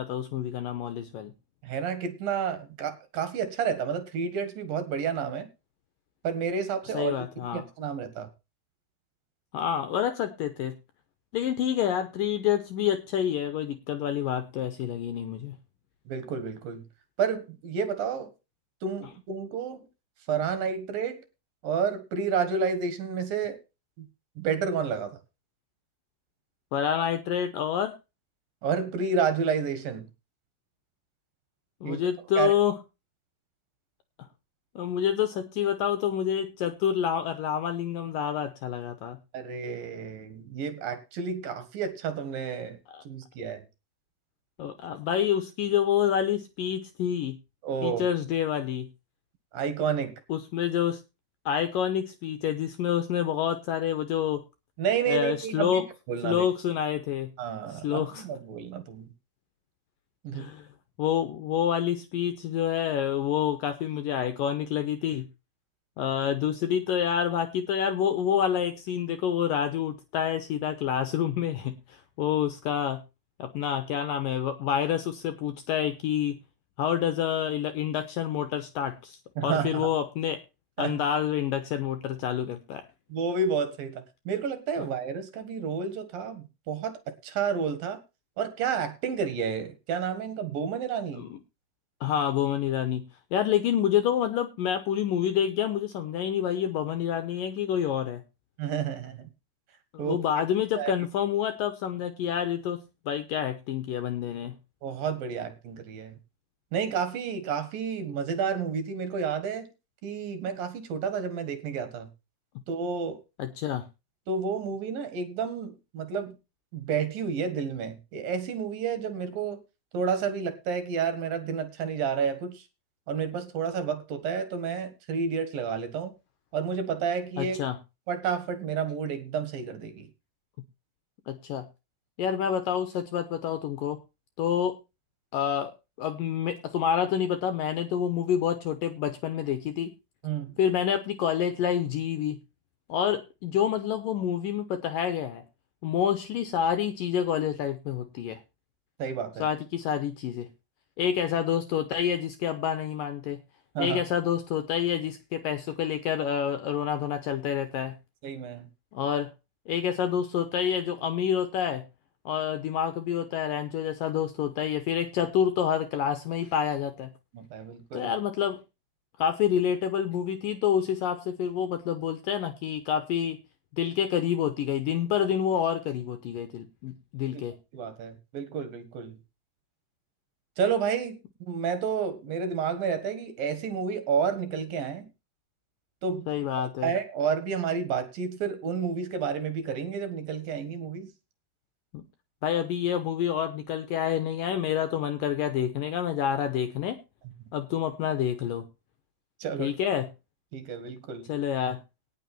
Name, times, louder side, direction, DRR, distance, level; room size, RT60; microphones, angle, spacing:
voice 1, 0.0-1.3 6.9-7.6 9.5-10.7 11.3-15.6 26.7-27.9 31.8-32.8 34.8-39.2 42.9-43.0 44.6-47.4 47.8-48.9 50.3-51.0 51.5-54.4 55.1-55.9 56.2-57.3 57.7-58.2 60.3-60.7 61.0-65.3 66.0-71.7 72.2-73.0 73.4-76.4 76.8-80.4 80.8-82.8 91.2-91.4 92.0-93.0 93.3-98.2 99.9-104.5 113.4-113.9 127.4-127.8 131.3-131.7 132.2-134.0 134.4-134.7 135.3-135.7 136.0-139.9 140.6-142.4 142.9-145.4 145.8-148.4 149.4-150.5 151.0-153.4 153.8-157.9 158.9-159.3 159.7-161.8 162.3-167.1 167.9-168.6 169.2-173.4 173.8-177.5 186.3-186.9 191.9-192.0 192.4-197.0 197.5-198.7 199.6-200.1 201.3-201.8, left 9 dB, 70° left, 10 dB, 2.2 m, -28 dB
voice 2, 1.6-5.5 6.2-7.3 7.5-8.3 16.1-16.8 17.2-18.3 18.8-19.8 20.3-21.2 21.6-23.6 24.0-24.1 24.4-25.2 28.6-30.1 31.8-32.0 32.4-32.5 39.3-42.8 43.0-43.6 47.6-48.1 49.5-50.1 54.8-56.4 57.4-59.1 60.2-60.5 79.4-79.9 80.8-81.0 83.1-88.0 88.4-91.3 98.6-99.3 100.0-100.2 100.8-100.9 104.8-106.1 106.7-109.7 110.0-112.1 112.7-113.2 114.3-116.3 116.7-119.6 119.9-122.6 123.1-126.1 126.5-127.6 128.1-130.1 140.2-140.5 149.0-149.5 153.7-154.0 158.2-158.7 167.3-168.1 177.7-179.2 180.6-181.2 181.5-185.1 186.0-186.3 186.8-191.1 199.4-199.7 200.5-201.3, right 6 dB, 65° right, 10 dB, 3.0 m, -30 dB
18.5 x 6.1 x 4.3 m, 0.27 s
omnidirectional pair, 4.9 m